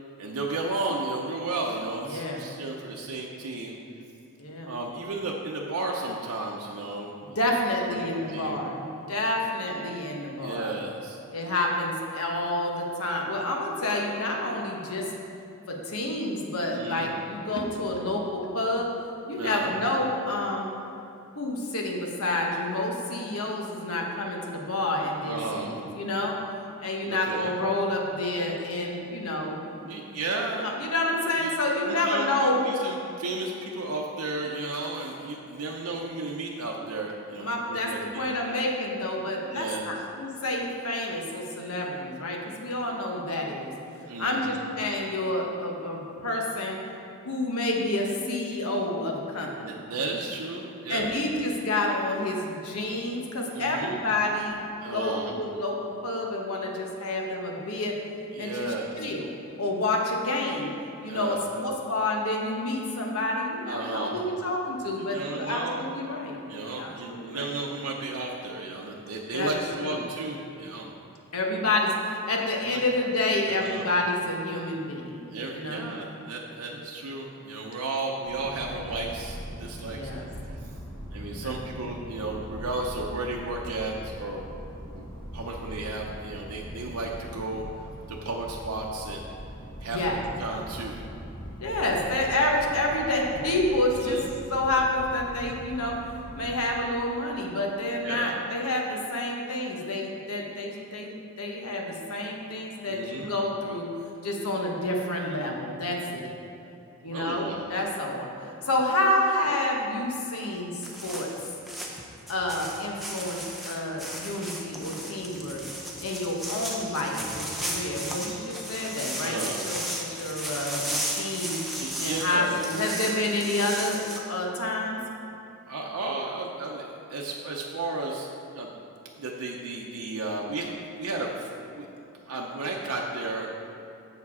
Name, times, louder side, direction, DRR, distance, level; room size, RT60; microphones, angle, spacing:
voice 1, 0.2-3.7 4.7-7.4 7.9-8.6 10.4-11.2 16.7-17.1 19.3-19.7 25.3-25.7 27.1-27.5 29.8-30.8 31.4-31.5 31.8-38.3 39.5-39.9 44.1-44.6 49.4-51.1 53.5-54.0 54.8-55.3 58.3-59.1 61.1-61.6 63.7-64.3 65.0-65.8 66.5-70.9 72.6-72.8 73.5-73.8 75.3-80.3 81.1-84.4 84.9-85.0 85.3-87.6 88.1-89.2 89.8-90.1 90.4-91.0 94.0-94.3 98.0-98.4 102.8-103.3 107.0-107.8 119.2-119.6 121.8-122.7 125.7-128.7 129.2-130.7 131.0-131.5 131.8-131.9 132.2-133.5, right 2 dB, 85° right, -1 dB, 0.7 m, -33 dB
voice 2, 2.1-2.4 4.4-4.7 7.3-8.8 9.1-10.7 11.3-15.1 15.7-18.9 19.3-20.7 21.3-26.4 26.8-29.6 30.6-32.6 37.4-43.7 44.2-46.8 47.2-49.8 50.9-54.6 54.9-58.0 58.4-59.3 59.6-60.7 61.0-66.4 66.8-67.5 69.3-69.5 69.8-70.0 71.3-72.0 72.3-75.2 75.5-75.9 79.9-80.3 81.2-81.5 89.8-90.2 91.6-94.2 94.5-96.0 96.4-103.9 104.2-106.3 107.0-111.3 112.3-115.6 116.0-121.6 122.0-125.0, left 1 dB, 80° left, 0 dB, 1.2 m, -29 dB
sound 1, 78.2-96.7, equal, 20° left, 1.3 m, -41 dB
sound 2, 110.8-124.2, right 1 dB, ahead, 0.8 m, -35 dB
7.2 x 6.7 x 4.8 m, 2.6 s
head